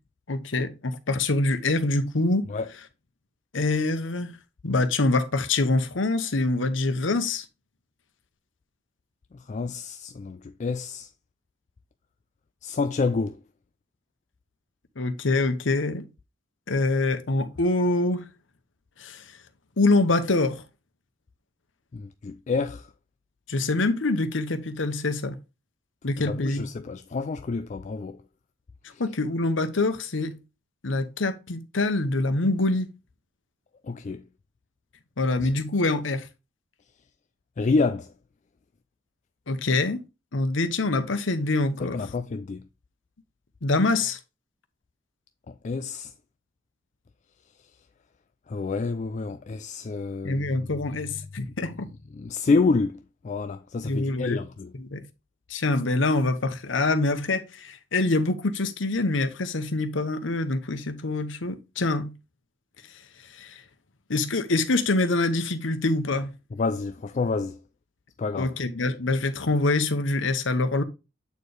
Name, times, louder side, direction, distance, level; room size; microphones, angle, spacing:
voice 1, 0.3-2.5 3.5-4.4 4.6-7.4 15.0-16.1 16.7-18.3 19.0-19.2 19.8-20.6 23.5-25.4 26.0-26.7 29.0-30.4 30.8-32.9 35.2-36.3 39.5-40.0 40.3-42.0 43.6-44.2 50.2-51.9 53.8-54.4 54.8-55.0 55.5-62.1 63.3-63.6 64.1-66.3 68.4-70.8, left 2 dB, 80° left, 0.9 m, -25 dB
voice 2, 9.3-11.1 12.6-13.4 21.9-22.9 26.2-28.2 28.9-29.0 33.8-34.2 35.4-35.5 37.6-38.1 41.8-42.7 45.5-46.1 48.5-50.7 51.4-51.8 52.1-54.7 66.5-67.6 68.2-68.5, left 4 dB, 40° left, 0.3 m, -28 dB
8.2 x 4.5 x 3.2 m
head